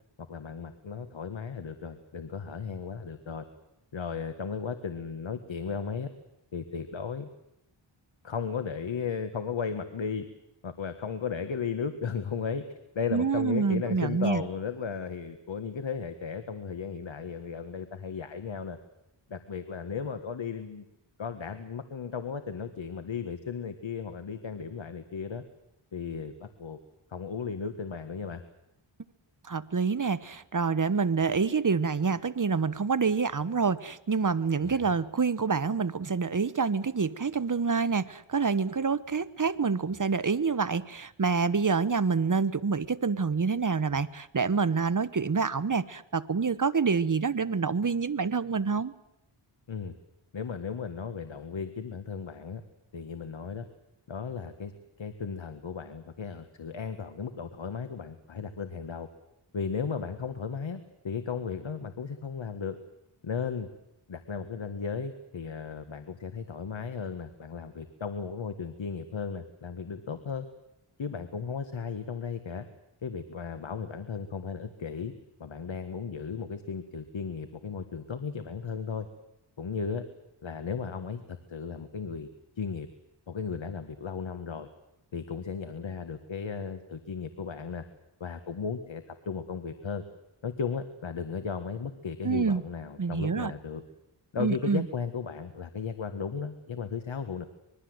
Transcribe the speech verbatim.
hoặc là bạn mặc nó thoải mái là được rồi, đừng có hở hang quá là được rồi. Rồi trong cái quá trình nói chuyện với ông ấy thì tuyệt đối không có để không có quay mặt đi, hoặc là không có để cái ly nước gần ông ấy. Đây là một trong những cái Ừm, kỹ công năng sinh nhận nha. tồn rất là thì của những cái thế hệ trẻ trong thời gian hiện đại gần gần đây ta hay dạy nhau nè. Đặc biệt là nếu mà có đi có đã mắc trong quá trình nói chuyện mà đi vệ sinh này kia, hoặc là đi trang điểm lại này kia đó, thì bắt buộc không uống ly nước trên bàn nữa nha bạn. Hợp lý nè, rồi để mình để ý cái điều này nha. Tất nhiên là mình không có đi với ổng rồi, nhưng mà những cái lời khuyên của bạn á, mình cũng sẽ để ý cho những cái dịp khác trong tương lai nè, có thể những cái đối khác khác mình cũng sẽ để ý như vậy. Mà bây giờ nha, mình nên chuẩn bị cái tinh thần như thế nào nè bạn, để mình, à, nói chuyện với ổng nè, và cũng như có cái điều gì đó để mình động viên chính bản thân mình hông? Ừm, nếu mà nếu mình nói về động viên chính bản thân bạn á, thì như mình nói đó, đó là cái cái tinh thần của bạn và cái, ờ, sự an toàn, cái mức độ thoải mái của bạn phải đặt lên hàng đầu. Vì nếu mà bạn không thoải mái á, thì cái công việc đó bạn cũng sẽ không làm được. Nên đặt ra một cái ranh giới thì, ờ, bạn cũng sẽ thấy thoải mái hơn nè, bạn làm việc trong một cái môi trường chuyên nghiệp hơn nè, làm việc được tốt hơn. Chứ bạn cũng hông có sai gì trong đây cả. Cái việc mà bảo vệ bản thân không phải là ích kỷ, mà bạn đang muốn giữ một cái xuyên sự chuyên nghiệp, một cái môi trường tốt nhất cho bản thân thôi. Cũng như á là nếu mà ông ấy thật sự là một cái người chuyên nghiệp, một cái người đã làm việc lâu năm rồi, thì cũng sẽ nhận ra được cái, ơ, sự chuyên nghiệp của bạn nè, và cũng muốn sẽ tập trung vào công việc hơn. Nói chung á là đừng có cho ông ấy bất kỳ cái hy Ừm, vọng nào mình trong hiểu lúc này rồi. là được. Đôi Ừm, khi cái ừm. giác quan của bạn là cái giác quan đúng đó, giác quan thứ sáu của phụ nữ.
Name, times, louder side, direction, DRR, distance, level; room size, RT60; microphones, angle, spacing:
voice 1, 0.2-3.4 3.9-6.1 6.5-7.3 8.2-10.3 10.6-12.6 13.0-18.8 19.3-20.9 21.2-25.4 25.9-26.8 27.1-28.4 34.6-34.9 49.7-49.9 50.3-52.6 52.9-53.6 54.1-54.7 55.0-59.1 59.5-62.8 63.2-63.7 64.1-70.5 71.0-72.7 73.0-75.1 75.4-79.1 79.6-80.0 80.4-82.3 82.6-82.9 83.3-84.7 85.1-87.8 88.2-90.0 90.4-93.8 94.3-97.5, left 6 dB, 65° left, 9 dB, 1.7 m, -35 dB
voice 2, 13.1-14.4 29.4-48.9 92.2-92.6 93.0-93.5 94.4-94.9, right 5 dB, 40° right, 14 dB, 1.1 m, -27 dB
25.5 x 22.0 x 7.9 m, 0.85 s
wide cardioid pair, 80°, 50 cm